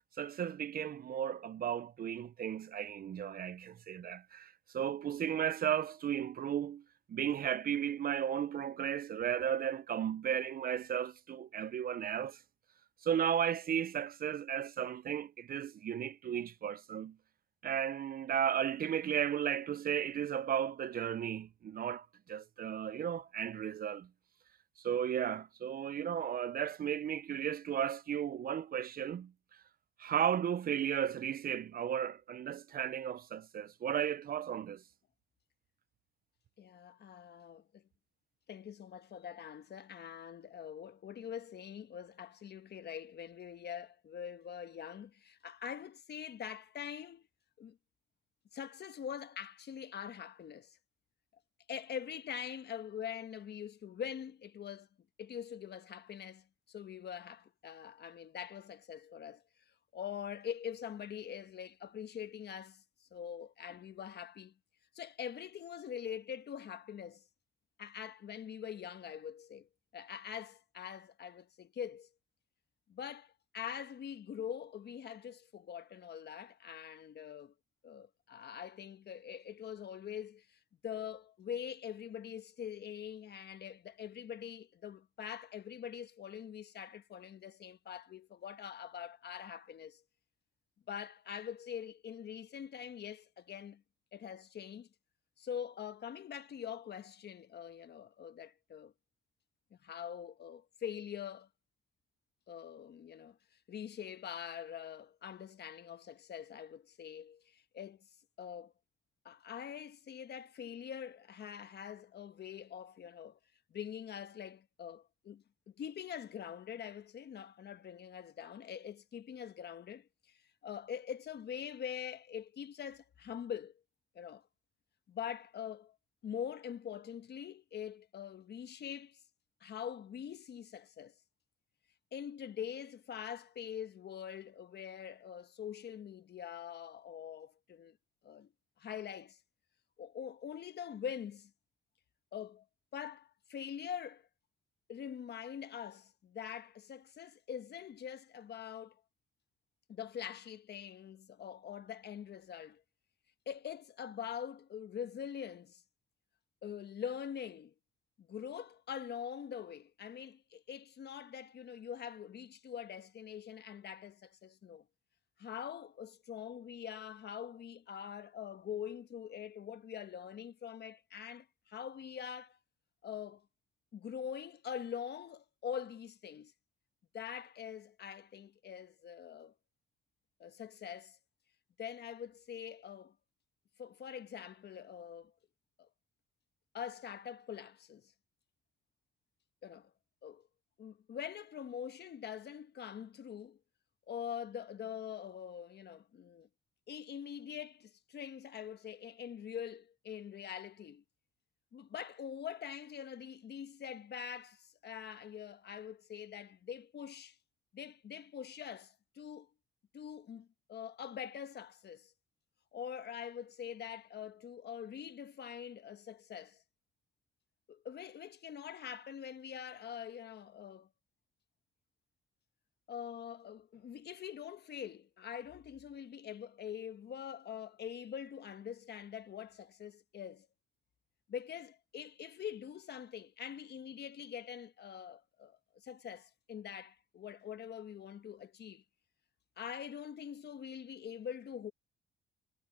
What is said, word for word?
Success became more about doing things I enjoy, I can say that. So, pushing myself to improve, being happy with my own progress rather than comparing myself to everyone else. So, now I see success as something it is unique to each person. And uh, ultimately, I would like to say it is about the journey, not just the you know end result. So yeah, so you know uh, that's made me curious to ask you one question. How do failures reshape our understanding of success? What are your thoughts on this? Yeah, uh, thank you so much for that answer. And uh, what, what you were saying was absolutely right. When we were, yo- we were young, I I would say that time success was actually our happiness. E- every time uh, when we used to win, it was it used to give us happiness, so we were happy. uh, I mean, that was success for us. Or i- if somebody is like appreciating us, so and we were happy, so everything was related to happiness. A- at when we were young, I would say, A- a- as as I would say, kids. But as we grow, we have just forgotten all that. And uh, uh, I think it, it was always the way everybody is staying, and if the, everybody the path everybody is following, we started following the same path. We forgot our, about our happiness. But I would say in recent time, yes, again, it has changed. So uh, coming back to your question, uh, you know uh, that uh, how uh, failure, um, you know reshape our uh, understanding of success, I would say. It's uh, I say that failure ha- has a way of, you know bringing us like, uh, keeping us grounded, I would say, not not bringing us down. I- it's keeping us grounded. Uh, it- it's a way where it keeps us humble, you know but uh, more importantly, it uh, reshapes how we see success in today's fast paced world, where uh, social media often uh, highlights o- o- only the wins. uh, but failure remind us that success isn't just about the flashy things, or, or the end result. I- it's about resilience, uh, learning, growth along the way. I mean, i- it's not that, you know you have reached to a destination and that is success. No. How strong we are, how we are uh, going through it, what we are learning from it, and how we are uh, growing along all these things, that is, I think, is uh, uh, success. Then I would say, uh, for, for example, uh, a startup collapses, you know uh, when a promotion doesn't come through, or the the uh, you know mm, i- immediate strings, I would say, in, in real in reality. B- but over time, you know the these setbacks, uh, yeah, I would say that they push they they push us to to mm, uh, a better success, or I would say that, uh, to a redefined uh, success, which, which cannot happen when we are, uh, you know uh, uh, we- if we don't fail. I don't think so we'll be ever ever uh, able to understand that what success is. Because if, if we do something and we immediately get an uh, uh, success in that, what, whatever we want to achieve, I don't think so we'll be able to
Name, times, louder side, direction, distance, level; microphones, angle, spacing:
voice 1, 0.2-6.8 7.1-12.4 13.0-17.2 17.6-24.1 24.8-29.3 30.0-34.8, right 9 dB, 50° right, 0.5 m, -34 dB
voice 2, 36.6-37.8 38.5-47.2 47.6-47.8 48.5-50.8 51.7-54.9 55.2-59.4 59.9-64.5 64.9-67.2 67.8-72.1 72.9-77.5 77.8-90.0 90.9-93.8 94.1-94.9 95.4-98.9 99.8-101.5 102.5-103.4 103.7-108.1 108.4-108.7 109.2-113.4 113.7-120.4 120.6-123.7 124.1-124.5 125.1-125.9 126.2-129.2 129.6-131.1 132.1-138.0 138.2-138.5 138.8-139.4 140.0-141.5 142.3-142.6 142.9-144.2 144.9-148.9 149.9-152.8 153.5-155.8 156.6-157.7 158.2-164.8 165.4-172.6 173.0-173.4 173.9-176.5 177.1-179.5 180.4-181.2 181.8-183.1 183.8-185.3 185.8-185.9 186.7-188.1 189.6-189.9 190.2-190.4 190.8-193.6 194.1-196.5 196.9-201.0 201.7-207.4 207.7-209.5 209.9-212.1 212.7-216.6 217.7-220.9 222.9-230.5 231.3-238.8 239.6-241.7, left 8 dB, 55° left, 1.2 m, -44 dB
cardioid pair, 90°, 20 cm